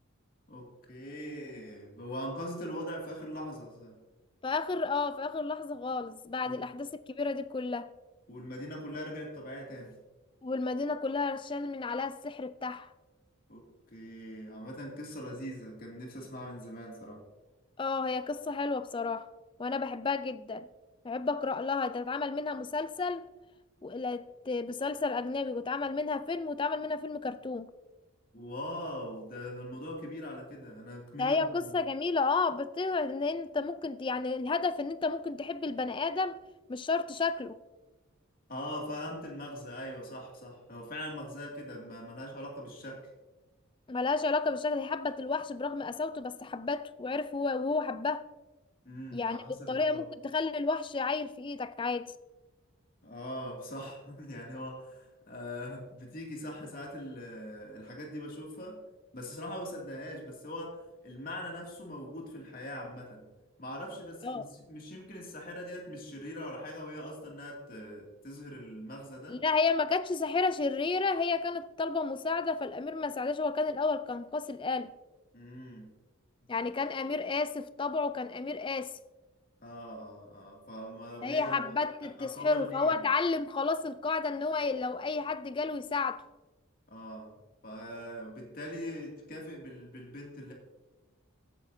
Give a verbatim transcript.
اوكي، وانقذت الوضع في اخر لحظة صح؟ في اخر اه في اخر لحظة خالص بعد الاحداث الكبيرة دي كلها. والمدينة كلها رجعت طبيعية تاني. والمدينة كلها شال من عليها السحر بتاعها. اوكي، عامة قصة لذيذة، كان نفسي اسمعها من زمان صراحة. اه هي قصة حلوة بصراحة وانا بحبها جدا. بحب اقرا لها، تتعمل منها مسلسل وقلت مسلسل اجنبي، واتعمل منها فيلم، واتعمل منها فيلم كرتون. واو، ده, ده الموضوع كبير على كده، انا كمنه فهي قصة ما. جميلة، اه بتقعد ان انت ممكن ت- يعني الهدف ان انت ممكن تحب البني ادم، مش شرط شكله. اه فهمت المغزى، ايوه صح صح، هو فعلا مغزاه كده، ما ملهاش علاقة بالشكل. ملهاش علاقة بالشكل، هي حبت الوحش برغم قساوته بس حبته وعرف هو وهو حبها. امم يعني على حسب بالطريقة ال- ممكن تخلي الوحش عايل في ايدك عادي. اه صح يعني هو آه بتيجي صح ساعات ال- الحاجات دي بشوفها، بس صراحة ما بصدقهاش، بس هو المعنى نفسه موجود في الحياة عامة. ما اعرفش، بس اه مش مش يمكن الساحرة ديت مش شريرة ولا حاجة، وهي اصلا انها ت- تظهر المغزى ده. لا هي ما كانتش ساحرة شريرة، هي كانت طالبة مساعدة فالأمير ما ساعدش. هو كان الأول كان قاسي القلب، امم يعني كان أمير قاسي في طبعه، كان أمير قاسي. اه اه اه فما هي هي حبت تسحره، عقابا فهو ليه. اتعلم خلاص القاعدة ان هو لو أي حد جاله يساعده. اه فبالتالي تكافئ بال- بالبنت اللي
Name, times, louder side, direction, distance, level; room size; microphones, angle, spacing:
voice 1, 0.5-4.0 6.4-6.5 8.3-9.9 13.5-17.2 28.3-31.8 38.5-43.1 48.8-50.0 53.0-69.4 75.3-75.9 79.6-81.7 82.0-83.1 86.9-90.5, equal, 45° left, 2.4 m, -42 dB
voice 2, 4.4-7.9 10.4-12.9 17.8-19.3 19.6-20.7 21.0-23.3 23.8-27.7 31.2-36.4 36.7-37.6 43.9-48.2 49.1-52.1 64.2-64.5 69.3-74.9 76.5-79.0 81.2-86.2, left 4 dB, 25° left, 0.4 m, -31 dB
15.5 x 9.0 x 2.7 m
head